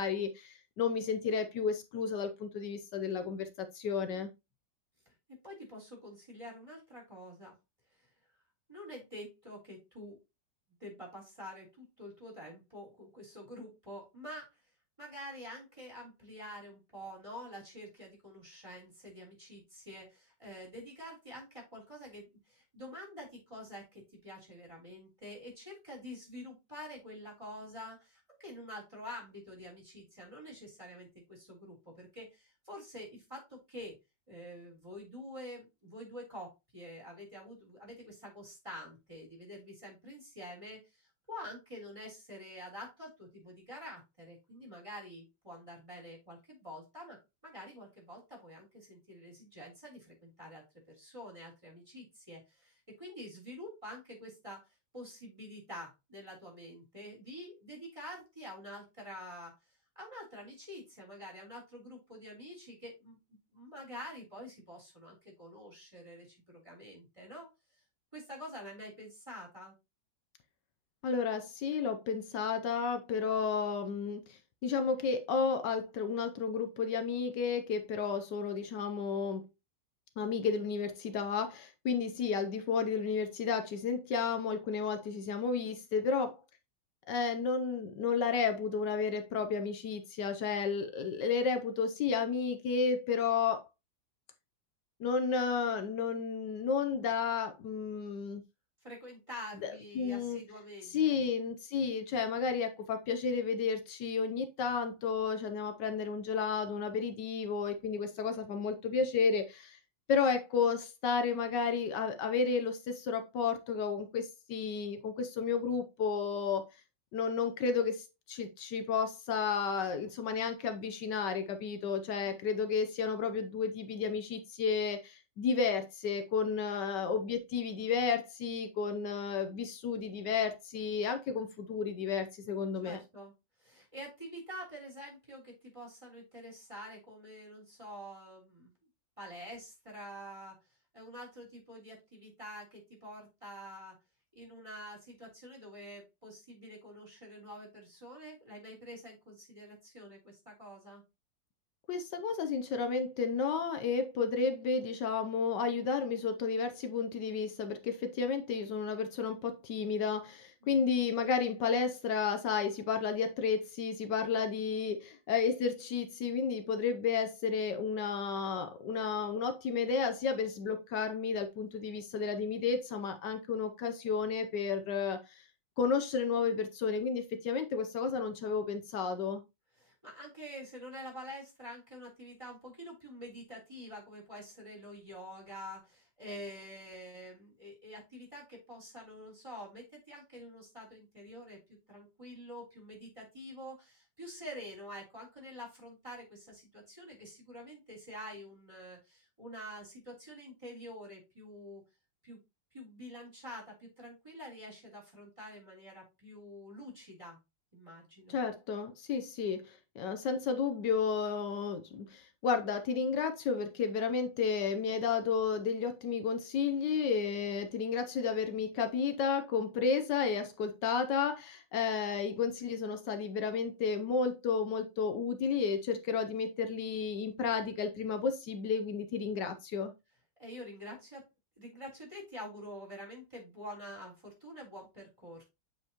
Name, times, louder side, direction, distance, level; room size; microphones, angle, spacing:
voice 1, 0.0-4.3 71.0-79.4 80.2-86.4 87.1-93.6 95.0-98.4 99.6-100.4 100.9-109.8 110.1-116.7 117.1-133.0 151.9-175.4 175.8-179.4 208.3-229.9, left 5 dB, 75° left, 1.3 m, -32 dB
voice 2, 5.4-7.5 7.9-8.1 8.7-10.2 10.8-14.5 15.0-34.0 34.3-41.0 41.3-54.7 54.9-59.6 59.9-63.2 63.5-67.5 68.1-69.7 98.8-101.3 122.2-122.4 132.8-133.3 133.6-138.7 139.2-140.6 140.9-144.0 144.3-151.0 160.6-160.9 179.8-191.6 191.9-201.8 202.2-202.4 202.7-207.4 207.7-208.4 230.4-231.3 231.6-235.4, equal, 15° right, 3.3 m, -47 dB
7.9 x 5.2 x 2.9 m
omnidirectional pair, 2.0 m